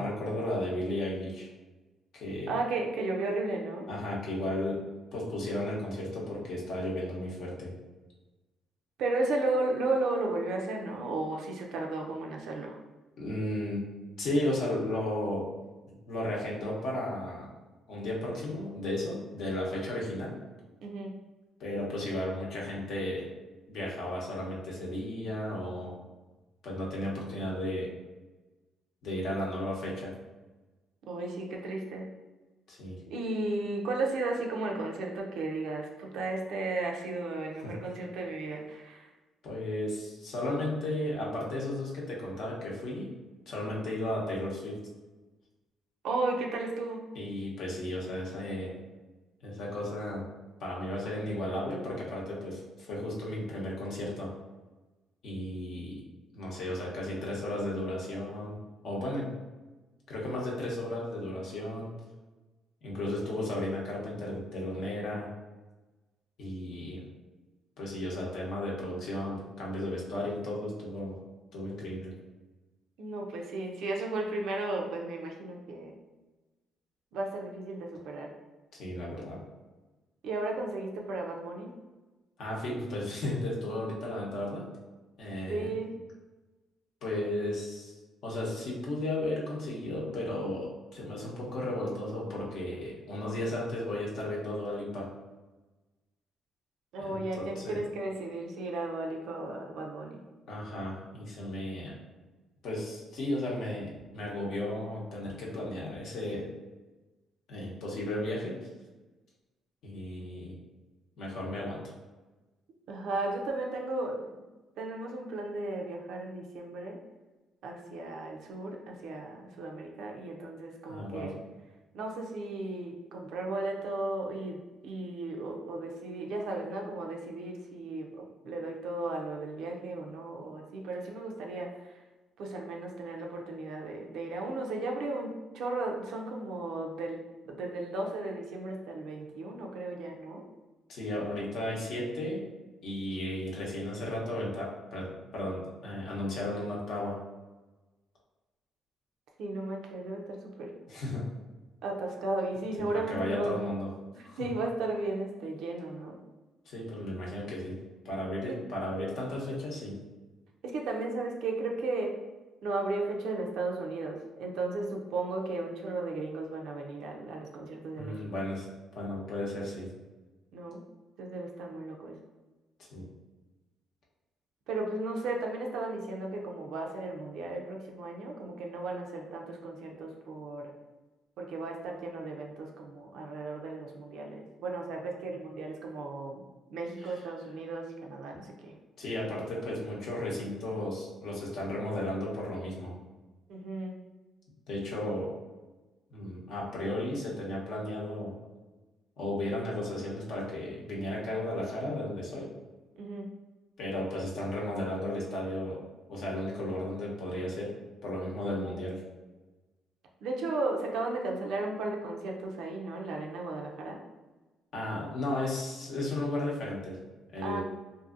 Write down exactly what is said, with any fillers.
recuerdo la de Billie Eilish, Ah, que, que, que llovió horrible, ¿no? ajá, que igual pospusieron el concierto porque estaba lloviendo muy fuerte. Pero ese luego, luego, luego lo volvió a hacer, ¿no? O sí se tardó como en hacerlo. Mm, sí, o sea, lo, lo reagendó para un día próximo de eso, de la fecha original, Ujú. pero pues igual mucha gente viajaba solamente ese día o pues no tenía oportunidad de, de ir a la nueva fecha. Uy, sí, qué triste. Sí. ¿Y cuál ha sido así como el concierto que digas, puta, este ha sido el mejor concierto de mi vida? Pues solamente, aparte de esos dos que te contaba que fui, solamente he ido a Taylor Swift. Oh, ¿y qué tal estuvo? Y pues sí, o sea, ese, esa cosa para mí va a ser inigualable porque aparte pues fue justo mi primer concierto y no sé, o sea, casi tres horas de duración, o bueno, creo que más de tres horas de duración. Incluso estuvo Sabrina Carpenter de telonera y pues sí, o sea, tema de producción, cambios de vestuario, todo estuvo, estuvo increíble. No, pues sí, si eso fue el primero, pues me imagino que va a ser difícil de superar. Sí, la verdad. ¿Y ahora conseguiste para Bad Bunny? Ah, fi- pues estuvo ahorita a la venta, ¿verdad? Eh, Sí. pues, o sea, sí pude haber conseguido, pero se me hace un poco revoltoso porque unos días antes voy a estar viendo a Dua Lipa. O ya te Entonces, tienes que decidir si ir a Dua Lipa o a Bad Bunny. ajá, y se me, pues sí, o sea, me, me agobió tener que planear ese eh, posible viaje y mejor me aguanto. Ajá, yo también tengo, tenemos un plan de viajar en diciembre hacia el sur, hacia Sudamérica, y entonces como Ah, wow. que no sé si comprar boleto y, y o, o decidir, ya sabes, ¿no? Como decidir si o, le doy todo a lo del viaje o no, o así, pero sí me gustaría pues al menos tener la oportunidad de, de ir a uno. O sea, ya abrió un chorro, son como del, desde el doce de diciembre hasta el veintiuno creo ya, ¿no? Sí, a- ahorita hay siete y recién hace rato aventa- per- perdón, eh, anunciaron una octava. Sí, no manches, debe estar súper atascado. Y sí, Sí, para que seguramente vaya todo todo, el mundo. sí, va a estar bien este lleno, ¿no? Sí, pues me imagino que sí. Para abrir, para abrir tantas fechas, sí. Es que también, ¿sabes qué? Creo que no habría fecha en Estados Unidos. Entonces supongo que un chorro de gringos van a venir al- a, los conciertos de Mm, México, bueno, es- bueno, puede ser, sí. ¿no? Entonces debe estar muy loco eso. Sí. Pero pues no sé, también estaban diciendo que como va a ser el mundial el próximo año, como que no van a hacer tantos conciertos por, porque va a estar lleno de eventos como alrededor de los mundiales. Bueno, o sea, ves que el mundial es como México, Estados Unidos y Canadá, no sé qué. Sí, aparte, pues muchos recintos los están remodelando por lo mismo. Ujú. De hecho, mm, a priori se tenía planeado o hubieron negociaciones para que viniera acá a Guadalajara, de donde soy, Ujú. pero pues están remodelando el estadio, o sea, el único lugar donde podría ser, por lo mismo del Mundial. De hecho, se acaban de cancelar un par de conciertos ahí, ¿no? En la Arena Guadalajara. Ah, no, es, es un lugar diferente. Ah,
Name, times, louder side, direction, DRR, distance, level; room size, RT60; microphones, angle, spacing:
voice 1, 0.0-1.5 2.1-2.5 3.9-4.8 5.1-7.7 13.2-13.8 14.2-15.5 15.9-17.5 17.9-20.3 21.6-23.3 23.7-26.0 26.6-27.9 29.0-30.1 32.7-33.0 37.6-37.7 39.4-43.1 43.5-44.8 47.1-48.7 49.4-50.2 50.6-54.3 55.2-56.0 56.3-58.6 58.8-59.3 60.1-61.9 62.8-65.3 66.4-67.0 67.8-71.2 71.5-72.1 78.7-79.4 82.4-84.7 85.2-85.7 87.0-87.9 88.2-95.1 97.0-97.8 100.5-101.9 102.6-106.5 107.5-108.6 109.8-110.5 111.2-111.9 120.8-121.3 140.9-142.4 142.8-147.2 150.9-151.2 152.8-153.9 154.2-154.4 156.7-157.8 158.0-160.0 168.0-168.7 168.9-169.9 172.9-173.0 187.0-187.2 188.3-188.4 189.0-192.9 194.7-195.3 196.1-198.3 199.2-202.5 203.8-205.8 206.1-207.7 208.0-209.0 214.7-217.0 217.3-217.6, left 1 dB, 70° left, -4 dB, 0.8 m, -34 dB
voice 2, 2.5-3.9 9.0-12.8 20.8-21.1 31.1-32.1 33.1-39.1 46.0-47.0 73.0-75.9 77.1-78.3 80.2-81.7 85.5-85.9 96.9-100.2 112.9-114.2 114.8-117.0 117.6-121.4 121.9-128.1 128.4-131.7 132.4-135.3 135.5-137.2 137.5-140.4 149.4-150.7 151.8-153.6 154.1-156.2 158.5-158.6 160.6-162.1 162.6-168.2 170.5-170.8 171.2-172.2 174.7-180.7 181.4-186.4 186.7-188.7 193.5-193.9 203.0-203.2 210.2-214.0 217.4-217.6, right 2 dB, 80° right, 1 dB, 0.5 m, -35 dB
2.6 x 2.6 x 2.5 m, 1.2 s
cardioid pair, 105°, 0 cm